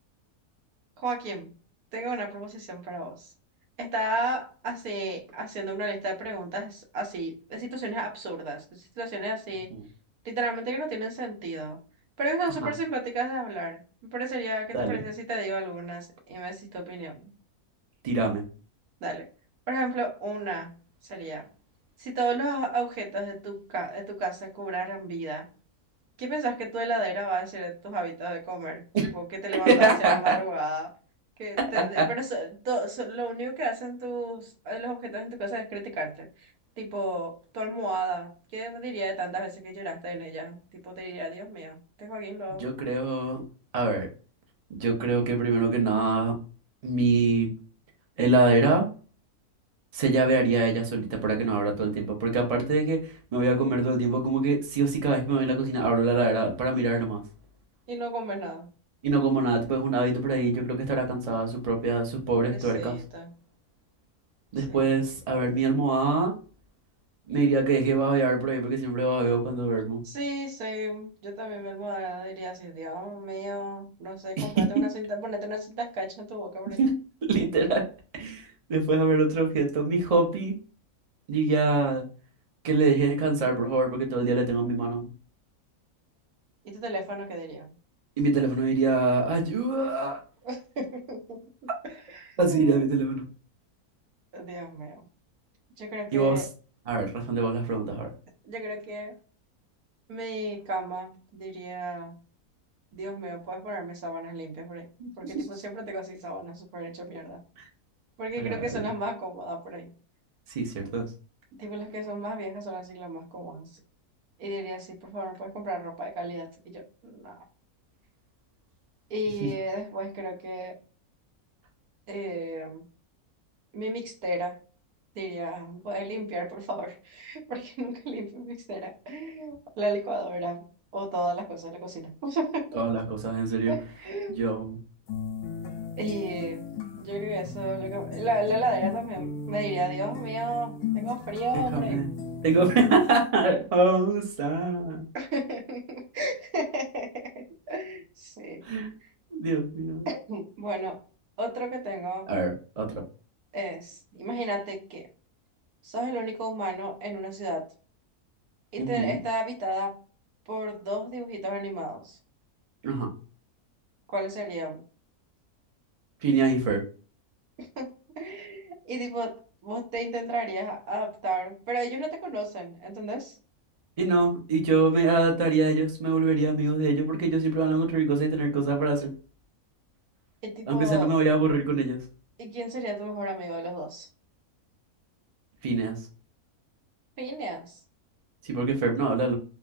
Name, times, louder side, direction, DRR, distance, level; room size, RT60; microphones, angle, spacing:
voice 1, 1.0-1.5 1.9-3.3 3.8-9.7 10.2-11.8 12.2-13.8 14.1-17.1 19.0-19.3 19.7-20.7 21.1-21.5 22.0-25.5 26.2-28.8 29.1-30.9 31.4-36.5 36.8-40.6 40.8-42.7 57.9-58.7 62.3-63.3 64.6-65.0 70.0-76.8 86.6-87.7 90.4-91.4 91.8-92.8 94.3-95.0 95.8-96.5 98.4-99.1 100.1-102.2 102.9-104.9 105.2-107.4 108.2-109.9 111.6-113.7 114.4-117.4 119.1-120.8 122.1-122.9 123.7-124.6 125.1-130.7 130.9-132.8 133.7-134.5 136.0-136.6 137.0-142.0 145.1-148.6 150.1-151.0 151.4-152.3 153.5-155.1 155.8-157.7 158.7-160.0 160.5-162.2 164.1-164.8 167.6-173.3 180.4-181.1 182.4-184.1 187.2-187.8, right 1 dB, 80° right, 3 dB, 1.3 m, -33 dB
voice 2, 18.0-18.4 28.9-29.1 29.7-30.3 31.7-32.0 42.6-43.4 43.7-44.1 44.7-46.3 46.8-47.5 48.2-48.9 49.9-57.2 59.0-63.0 64.5-66.3 67.3-70.0 74.4-74.5 76.8-76.9 77.3-77.8 78.1-80.5 81.3-82.1 82.6-85.1 88.2-90.2 92.4-93.2 96.1-96.4 96.9-98.1 105.0-105.1 105.3-105.4 107.6-107.7 108.4-108.9 110.5-111.1 132.7-133.7 134.3-134.8 141.5-142.1 142.4-145.1 148.6-148.9 149.3-150.1 152.3-152.9 158.8-159.2 162.8-163.1 166.2-166.8 174.0-179.1 180.7-182.0 185.6-186.0 188.4-189.3, right 3 dB, 40° right, 2 dB, 0.5 m, -24 dB
sound 1, 135.1-143.1, left 5 dB, 80° left, 1.1 m, -35 dB
3.3 x 2.2 x 2.4 m, 0.36 s
omnidirectional pair, 1.6 m